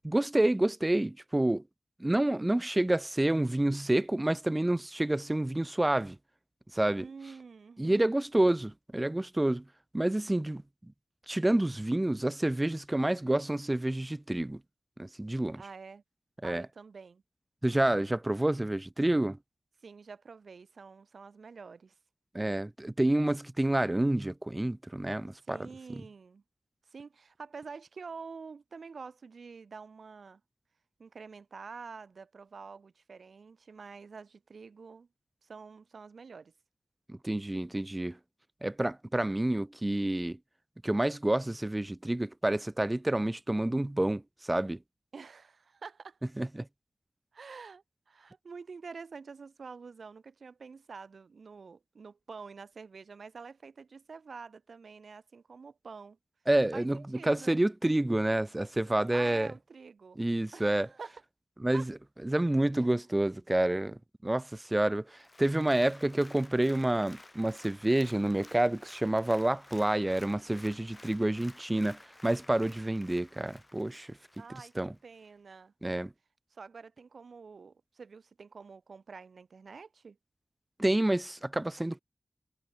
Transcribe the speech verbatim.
Gostei, gostei. Tipo, não, não chega a ser um vinho seco, mas também não chega a ser um vinho suave, sabe? Hum, E ele é gostoso, ele é gostoso. Mas assim, de- tirando os vinhos, as cervejas que eu mais gosto são cervejas de trigo, né, assim, de longe. ah, é? Ah, eu É. também. Você já, já provou cerveja de trigo? Sim, já provei, são, são as melhores. É, t- tem umas que tem laranja, coentro, né? Umas paradas assim. Sim, sim. Apesar de que eu também gosto de dar uma incrementada, provar algo diferente, mas as de trigo são, são as melhores. Entendi, entendi. É pra, pra mim o que o que eu mais gosto da cerveja de trigo é que parece estar literalmente tomando um pão, sabe? Muito interessante essa sua alusão. Nunca tinha pensado no, no pão e na cerveja, mas ela é feita de cevada também, né? Assim como o pão. É, Faz no, no caso sentido. seria o trigo, né? A cevada Ah, é, o é trigo. isso, é. Mas, mas é muito gostoso, cara. Nossa senhora. Teve uma época que eu comprei uma, uma cerveja no mercado que se chamava La Playa. Era uma cerveja de trigo argentina, mas parou de vender, cara. Poxa, fiquei Ai, que tristão. pena. É, Só agora tem como. Você viu se tem como comprar aí na internet? tem, mas acaba sendo.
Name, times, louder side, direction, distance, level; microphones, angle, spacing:
voice 1, 0.0-1.6 2.0-6.2 6.7-7.1 7.8-9.6 9.9-10.6 11.3-14.6 15.0-15.6 16.4-16.7 17.6-19.4 22.3-26.0 37.1-38.2 38.6-40.4 40.8-44.8 46.4-46.7 56.5-59.5 60.2-60.9 61.6-61.9 62.2-74.2 74.8-74.9 75.8-76.1 80.8-82.0, right 1 dB, 20° right, 2.1 m, -28 dB
voice 2, 6.9-8.1 15.5-16.0 16.4-17.2 19.8-22.0 25.4-26.4 26.9-30.4 31.0-35.1 35.4-36.5 45.1-46.2 47.3-56.2 56.7-57.6 59.1-60.2 60.5-61.2 61.7-61.9 62.8-63.0 74.4-75.7 76.5-80.2, right 5 dB, 75° right, 7.8 m, -47 dB
Applause, 65.1-74.9 75.3-75.4, left 2 dB, 30° left, 6.3 m, -54 dB
cardioid pair, 50°, 0 cm